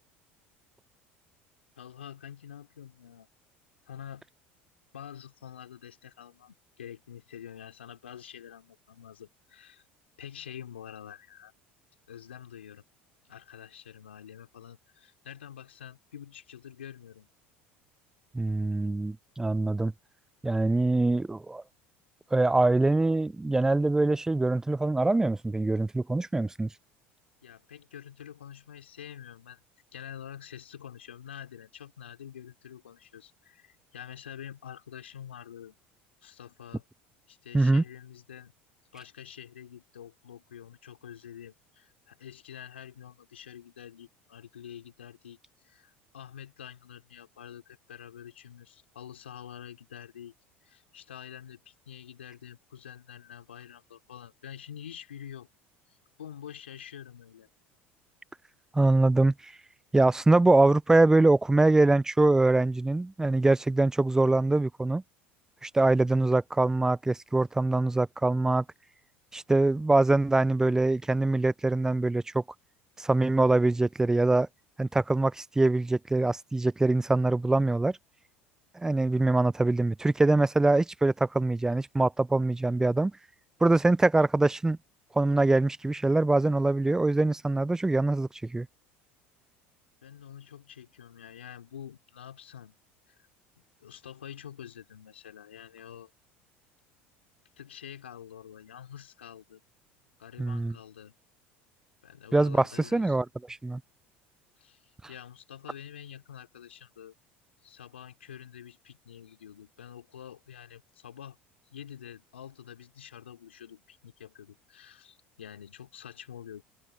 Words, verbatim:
Talha kanki ne yapıyorsun ya? Sana bazı konularda destek almam gerektiğini hissediyorum. Yani sana bazı şeyler anlatmam lazım. Pek şeyim bu aralar ya. Özlem duyuyorum. Arkadaşlarıma, aileme falan. Nereden baksan bir buçuk yıldır görmüyorum. Hmm, anladım. Yani e, aileni genelde böyle şey görüntülü falan aramıyor musun? Peki görüntülü konuşmuyor musunuz? Ya pek görüntülü konuşmayı sevmiyorum. Ben genel olarak sesli konuşuyorum. Nadiren, çok nadir görüntülü konuşuyoruz. Ya mesela benim arkadaşım vardı. Mustafa. İşte Hı hı. şehrimizden başka şehre gitti. Okul okuyor. Onu çok özledim. Eskiden her gün onunla dışarı giderdik. Nargile'ye giderdik. Ahmet'le aynılarını yapardık hep beraber üçümüz. Halı sahalara giderdik. İşte ailemle pikniğe giderdim. Kuzenlerle bayramda falan. Ben şimdi hiçbiri yok. Bomboş yaşıyorum öyle. Anladım. Ya aslında bu Avrupa'ya böyle okumaya gelen çoğu öğrencinin yani gerçekten çok zorlandığı bir konu. İşte aileden uzak kalmak, eski ortamdan uzak kalmak, işte bazen de hani böyle kendi milletlerinden böyle çok samimi olabilecekleri ya da hani takılmak isteyebilecekleri, aslında insanları bulamıyorlar. Yani bilmiyorum anlatabildim mi? Türkiye'de mesela hiç böyle takılmayacağın, hiç muhatap olmayacağın bir adam. Burada senin tek arkadaşın konumuna gelmiş gibi şeyler bazen olabiliyor. O yüzden insanlar da çok yalnızlık çekiyor. Ben de onu çok çekiyorum ya. Yani bu ne yapsam? Mustafa'yı çok özledim mesela. Yani o bir tık şey kaldı orada. Yalnız kaldı. Gariban Hmm. kaldı. Ben de Biraz buralardayım bahsetsene o mesela. arkadaşından. Ya Mustafa benim en yakın arkadaşımdı. Sabahın köründe biz pikniğe gidiyorduk. Ben okula yani sabah yedide altıda biz dışarıda buluşuyorduk. Piknik yapıyorduk. Yani çok saçma oluyordu.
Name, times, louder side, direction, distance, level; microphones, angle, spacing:
voice 1, 1.8-3.3 3.9-4.3 4.9-9.9 10.2-11.5 12.1-12.8 13.3-17.3 27.4-29.6 29.9-35.8 36.2-36.9 37.3-38.5 38.9-45.4 45.6-50.3 50.6-55.5 55.9-57.5 90.0-92.8 93.1-93.3 93.8-96.1 97.6-99.6 100.2-101.1 102.0-103.2 104.6-107.1 107.6-111.4 111.7-116.6, left 9 dB, 90° left, 3.6 m, -47 dB
voice 2, 18.3-19.9 20.4-21.6 22.3-26.7 37.5-37.8 58.7-59.5 59.9-65.0 65.6-68.6 69.3-72.4 73.0-74.5 74.8-78.0 78.7-83.1 83.6-84.8 85.1-88.7 100.4-100.7 102.3-102.7 102.9-103.8, right 2 dB, 10° right, 0.3 m, -24 dB
hypercardioid pair, 75°, 6 cm